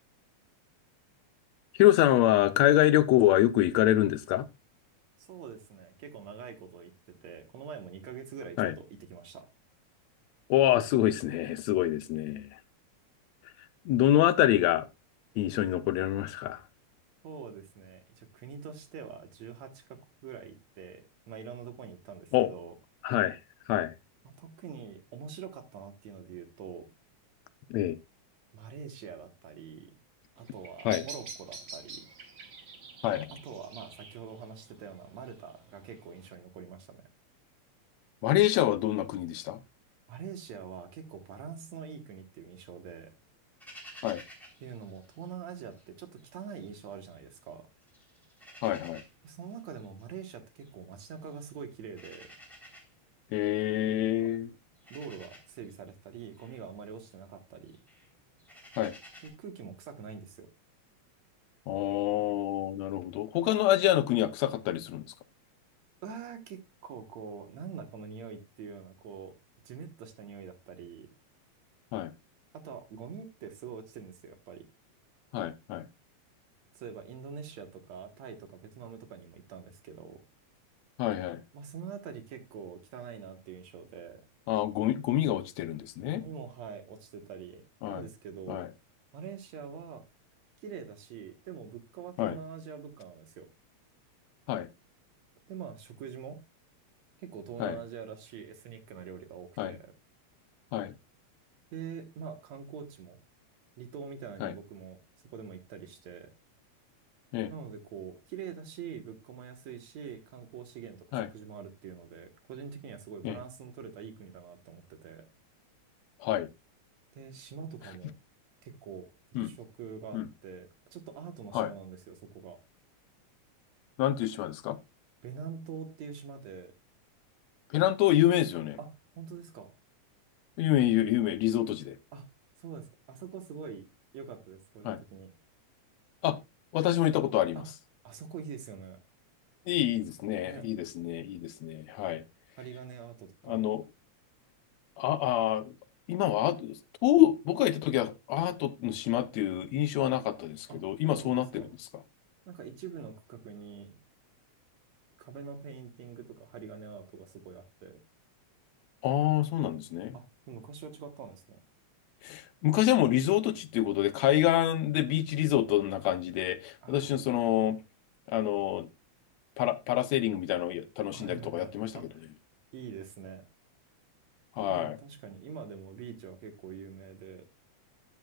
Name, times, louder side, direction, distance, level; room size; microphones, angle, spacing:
voice 1, 1.7-4.5 8.6-8.7 10.5-12.6 13.9-14.9 15.4-16.6 22.3-22.5 23.0-23.4 23.7-23.9 27.7-28.0 30.9-31.0 33.0-33.3 38.2-39.6 44.0-44.2 48.6-49.0 53.3-54.5 58.8-58.9 61.7-65.1 71.9-72.1 75.3-75.9 81.0-81.4 84.5-86.2 87.8-88.0 88.5-88.7 92.2-92.4 94.5-94.7 97.6-97.8 99.6-99.7 100.7-100.9 104.4-104.5 107.3-107.5 111.1-111.3 113.2-113.4 116.2-116.5 119.4-119.5 120.1-120.2 121.6-121.7 124.0-124.8 127.7-128.8 130.6-132.0 134.9-135.0 136.2-136.4 136.7-137.6 139.7-142.2 143.5-143.8 145.0-145.7 146.1-151.6 159.0-160.2 162.2-167.8 168.3-168.9 169.6-172.1 174.6-175.0, left 13 dB, 75° left, 1.8 m, -26 dB
voice 2, 5.2-9.5 17.2-22.7 24.2-26.9 28.5-30.0 30.4-32.0 33.3-37.0 40.1-43.1 44.6-47.7 49.2-52.3 54.2-54.3 54.9-57.7 59.2-60.5 66.0-69.4 69.6-71.1 72.5-74.6 76.7-80.2 81.5-84.2 86.0-87.6 87.9-88.7 89.1-90.1 90.6-93.5 95.5-96.4 97.2-99.9 101.7-103.2 103.8-105.0 105.3-106.3 107.5-115.3 117.1-118.1 118.6-119.1 119.4-122.6 125.2-126.7 128.8-129.7 132.1-132.3 132.6-133.9 134.1-135.3 137.6-137.7 138.0-139.0 140.4-140.7 142.6-143.6 150.7-150.8 151.2-151.7 152.5-154.0 155.2-158.0 160.1-161.6 166.8-167.3 171.1-172.2 172.7-173.5 174.6-177.5, right 7 dB, 70° right, 2.5 m, -44 dB
Bird vocalization bird call bird song, 30.4-36.3, right 4 dB, 45° right, 1.1 m, -48 dB
sound 1, 43.6-45.9 46.2-47.5 47.8-59.3, equal, ahead, 3.1 m, -54 dB
12.5 x 8.3 x 2.3 m
omnidirectional pair, 3.3 m